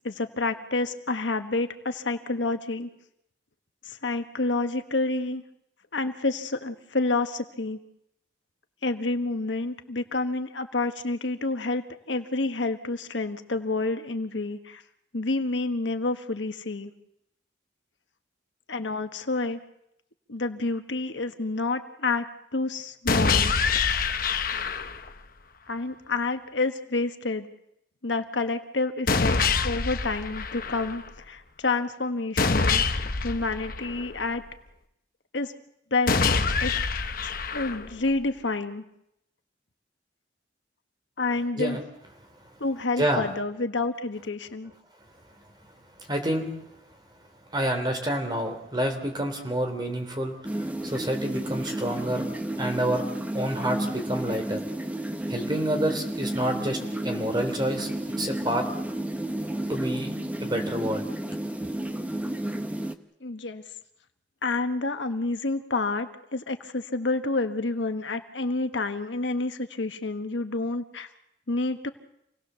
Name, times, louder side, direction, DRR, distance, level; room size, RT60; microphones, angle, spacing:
voice 1, 0.0-2.9 3.8-5.4 5.9-7.8 8.8-14.8 15.1-16.9 18.7-19.6 20.3-22.3 22.5-23.5 25.7-27.5 28.0-29.4 29.6-34.4 35.3-35.5 35.9-36.2 36.6-36.7 37.2-38.8 41.2-41.8 42.6-44.7 63.2-63.6 64.4-71.1 71.5-71.9, left 3 dB, 85° left, 8 dB, 1.4 m, -29 dB
sound 1, 23.1-25.1 29.1-31.1 32.4-34.4 36.1-38.1, left 4 dB, 50° left, 1.0 m, -25 dB
voice 2, 46.0-46.5 47.5-52.3 52.6-53.0 53.3-54.6 55.3-56.8 57.0-57.9 58.2-58.7 59.7-60.1 60.4-61.1, right 1 dB, 25° right, 4 dB, 3.3 m, -28 dB
sound 2, 50.4-62.9, right 1 dB, 10° right, 0.8 m, -32 dB
27.5 x 18.0 x 6.9 m, 0.81 s
head